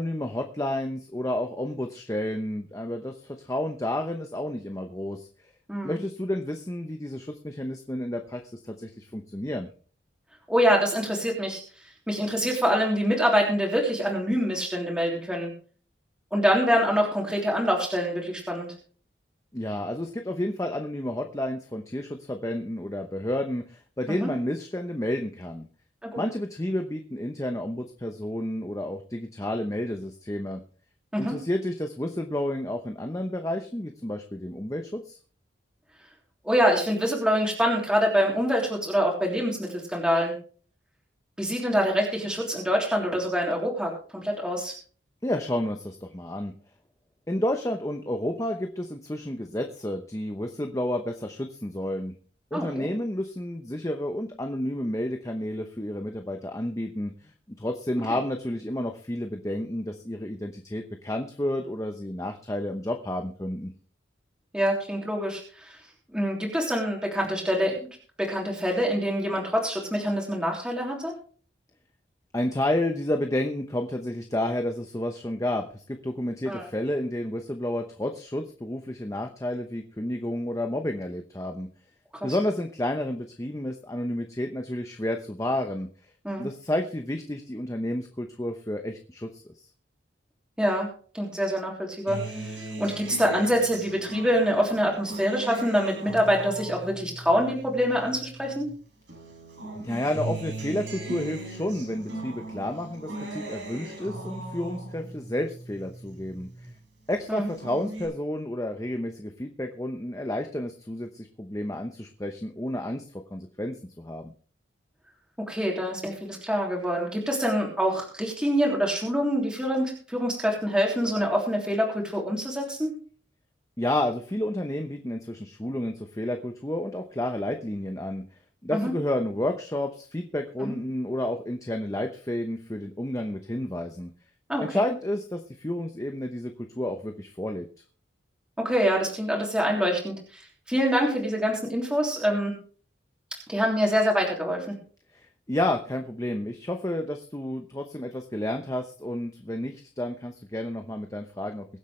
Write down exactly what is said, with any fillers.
anonyme Hotlines oder auch Ombudsstellen, aber das Vertrauen darin ist auch nicht immer groß. Mhm. Möchtest du denn wissen, wie diese Schutzmechanismen in der Praxis tatsächlich funktionieren? Oh ja, das interessiert mich. Mich interessiert vor allem, wie Mitarbeitende wirklich anonym Missstände melden können. Und dann wären auch noch konkrete Anlaufstellen wirklich spannend. Ja, also es gibt auf jeden Fall anonyme Hotlines von Tierschutzverbänden oder Behörden, bei denen Mhm. man Missstände melden kann. Na gut. Manche Betriebe bieten interne Ombudspersonen oder auch digitale Meldesysteme. Mhm. Interessiert dich das Whistleblowing auch in anderen Bereichen, wie zum Beispiel dem Umweltschutz? Oh ja, ich finde Whistleblowing spannend, gerade beim Umweltschutz oder auch bei Lebensmittelskandalen. Wie sieht denn da der rechtliche Schutz in Deutschland oder sogar in Europa komplett aus? Ja, schauen wir uns das doch mal an. In Deutschland und Europa gibt es inzwischen Gesetze, die Whistleblower besser schützen sollen. Ah, okay. Unternehmen müssen sichere und anonyme Meldekanäle für ihre Mitarbeiter anbieten. Und trotzdem Okay. haben natürlich immer noch viele Bedenken, dass ihre Identität bekannt wird oder sie Nachteile im Job haben könnten. Ja, klingt logisch. Hm, gibt es denn bekannte Stelle bekannte Fälle, in denen jemand trotz Schutzmechanismen Nachteile hatte? Ein Teil dieser Bedenken kommt tatsächlich daher, dass es sowas schon gab. Es gibt dokumentierte Ah, Fälle, in denen Whistleblower trotz Schutz berufliche Nachteile wie Kündigungen oder Mobbing erlebt haben. krass. Besonders in kleineren Betrieben ist Anonymität natürlich schwer zu wahren. Mhm. Das zeigt, wie wichtig die Unternehmenskultur für echten Schutz ist. Ja, klingt sehr, sehr nachvollziehbar. Und gibt es da Ansätze, wie Betriebe eine offene Atmosphäre schaffen, damit Mitarbeiter sich auch wirklich trauen, die Probleme anzusprechen? Ja, ja, eine offene Fehlerkultur hilft schon, wenn Betriebe klar machen, dass Kritik erwünscht ist und Führungskräfte selbst Fehler zugeben. Extra Mhm. Vertrauenspersonen oder regelmäßige Feedbackrunden erleichtern es zusätzlich, Probleme anzusprechen, ohne Angst vor Konsequenzen zu haben. Okay, da ist mir vieles klarer geworden. Gibt es denn auch Richtlinien oder Schulungen, die Führungs Führungskräften helfen, so eine offene Fehlerkultur umzusetzen? Ja, also viele Unternehmen bieten inzwischen Schulungen zur Fehlerkultur und auch klare Leitlinien an. Dazu Mhm. gehören Workshops, Mhm. Feedbackrunden oder auch interne Leitfäden für den Umgang mit Hinweisen. Ah, okay. Entscheidend ist, dass die Führungsebene diese Kultur auch wirklich vorlebt. Okay, ja, das klingt alles sehr einleuchtend. Vielen Dank für diese ganzen Infos. Ähm, die haben mir sehr, sehr weitergeholfen. Ja, kein Problem. Ich hoffe, dass du trotzdem etwas gelernt hast und wenn nicht, dann kannst du gerne noch mal mit deinen Fragen auf mich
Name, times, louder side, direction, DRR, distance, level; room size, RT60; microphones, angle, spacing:
voice 1, 0.0-5.5 5.8-9.7 19.5-25.7 26.2-30.6 31.2-35.2 45.2-46.5 47.3-52.1 52.5-63.7 72.3-81.7 82.2-85.9 86.4-89.7 99.7-106.5 107.1-114.3 123.8-128.2 128.6-134.1 134.6-137.7 145.1-151.6, left 1 dB, 15° left, 4 dB, 0.8 m, -31 dB
voice 2, 10.5-11.6 12.1-15.5 16.3-18.7 24.1-24.3 26.0-26.2 31.2-31.4 36.4-40.3 41.4-43.9 44.2-44.7 52.5-52.9 64.5-65.8 66.1-67.9 68.2-71.1 76.5-76.7 82.1-82.3 86.2-86.5 90.6-90.9 91.1-92.2 92.8-98.7 107.3-107.5 115.5-122.9 128.7-128.9 130.6-130.7 134.5-134.8 138.6-142.5 143.5-144.7, equal, 5° right, -2 dB, 3.2 m, -25 dB
Acoustic guitar, 92.1-98.7 99.1-106.7 107.1-108.1, right 2 dB, 80° right, 7.0 m, -38 dB
23.0 x 8.1 x 3.2 m, 0.42 s
head